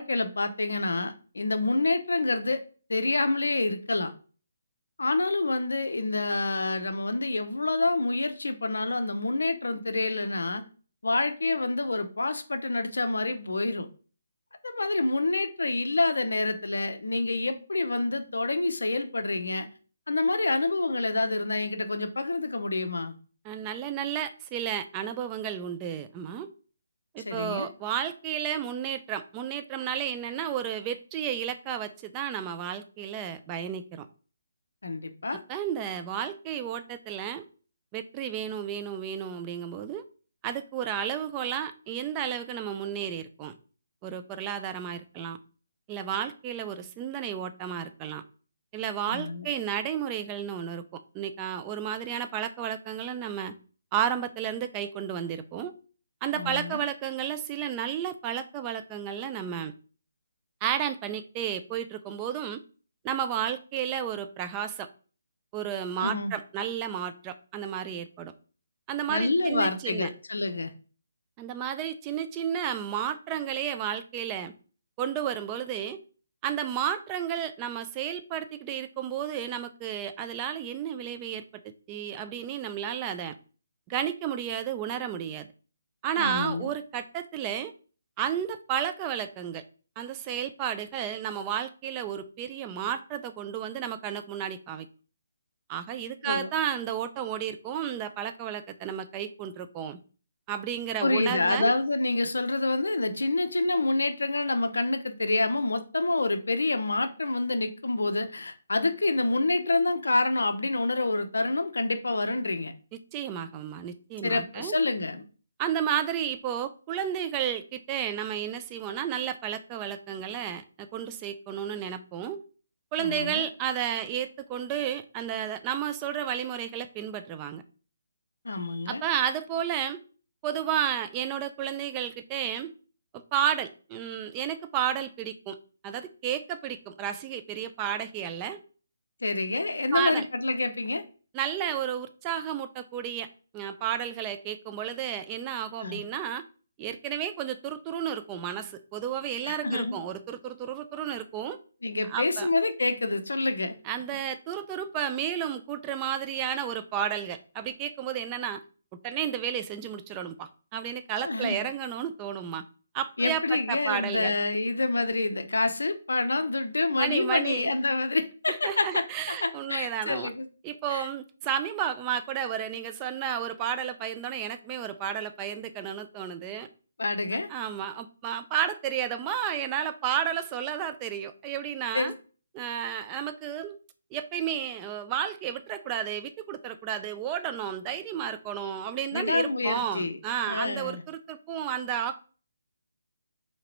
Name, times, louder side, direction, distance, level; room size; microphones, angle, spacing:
voice 1, 0.0-2.6 2.9-4.1 5.0-10.6 11.0-13.9 14.6-19.7 20.1-23.1 27.2-27.7 34.8-35.4 49.0-49.5 56.3-56.8 66.0-66.3 69.1-70.7 86.2-86.7 96.2-96.5 101.0-112.7 114.2-115.2 123.0-123.5 128.4-129.0 139.2-141.0 145.8-146.0 149.4-150.0 151.8-153.8 161.2-161.6 163.2-170.5 170.9-171.1 177.0-177.5 181.9-182.1 189.1-190.2 190.5-191.0, left 2 dB, 65° left, 0.5 m, -27 dB
voice 2, 23.4-26.5 27.1-34.1 35.5-37.4 37.9-40.0 40.4-43.5 44.0-45.4 45.9-48.2 48.7-53.5 53.9-55.7 56.2-59.7 60.6-62.6 63.0-64.9 65.5-68.3 68.9-70.1 71.4-74.5 75.0-76.0 76.4-83.3 83.9-85.5 86.0-87.7 88.2-89.6 90.0-94.9 95.7-100.0 100.5-101.7 113.1-114.8 115.6-122.4 122.9-127.6 128.9-130.0 130.4-132.7 133.1-135.6 135.8-138.6 139.9-140.3 141.3-143.3 143.5-146.4 146.8-151.6 152.1-152.5 153.9-158.6 159.0-162.6 162.9-164.3 166.9-167.7 168.5-170.3 170.6-176.7 177.5-182.1 182.5-183.8 184.1-192.2, right 9 dB, 20° right, 0.3 m, -32 dB
2.8 x 2.8 x 4.4 m
figure-of-eight pair, 145°, 0 cm